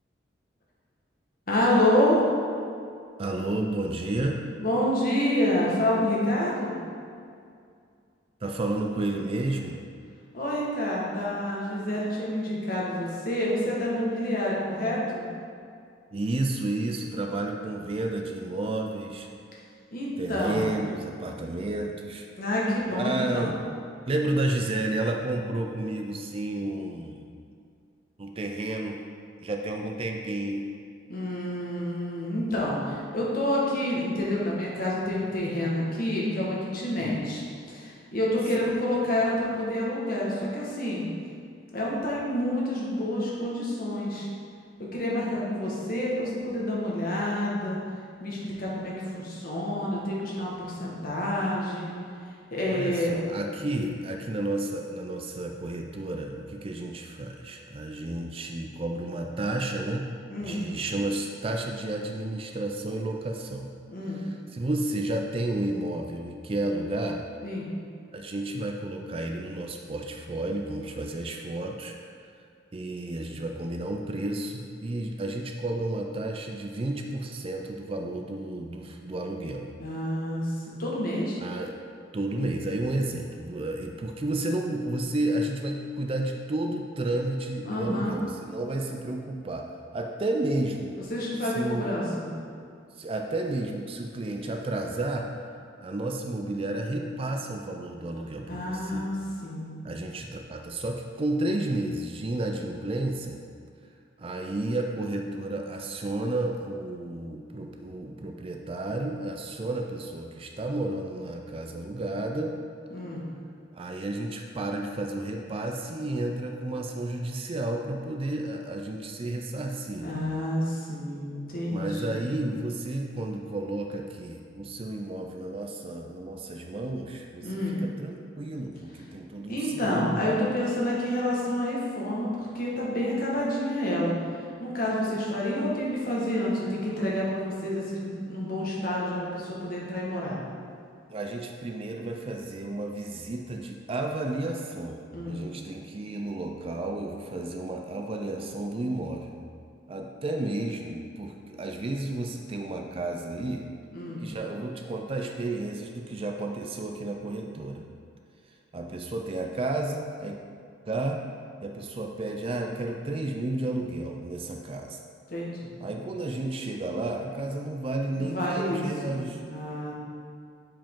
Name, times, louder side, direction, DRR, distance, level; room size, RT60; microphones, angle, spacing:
voice 1, 1.5-2.3 4.6-6.7 10.3-15.2 19.9-20.7 22.4-23.5 31.1-37.4 37.7-41.0 41.7-44.3 44.8-47.8 48.2-51.9 52.5-53.2 60.3-60.6 63.9-64.2 67.4-67.7 79.8-80.5 80.8-81.4 87.7-88.2 91.1-92.3 98.5-99.2 99.4-99.8 112.9-113.2 120.0-122.3 127.4-127.8 129.5-134.1 134.6-140.4 145.1-145.4 153.9-154.2 165.3-165.7 168.1-169.2 169.5-169.9, left 1 dB, 50° left, -4 dB, 1.4 m, -28 dB
voice 2, 3.2-4.4 8.4-9.8 16.1-19.3 20.2-22.3 22.9-23.6 24.1-27.3 28.2-29.0 29.4-30.7 37.0-37.4 38.6-38.7 52.7-60.1 60.4-63.7 64.1-67.2 68.1-71.9 72.7-79.7 81.4-81.7 82.1-91.0 91.4-92.0 93.0-95.3 95.8-99.1 99.8-103.4 104.2-112.6 113.7-120.2 121.7-130.3 141.1-149.4 149.9-153.7 154.2-157.8 158.7-160.4 160.9-161.2 161.6-165.0 165.8-169.4, right 2 dB, 30° right, 3 dB, 0.4 m, -32 dB
7.2 x 5.1 x 3.6 m, 2.3 s
head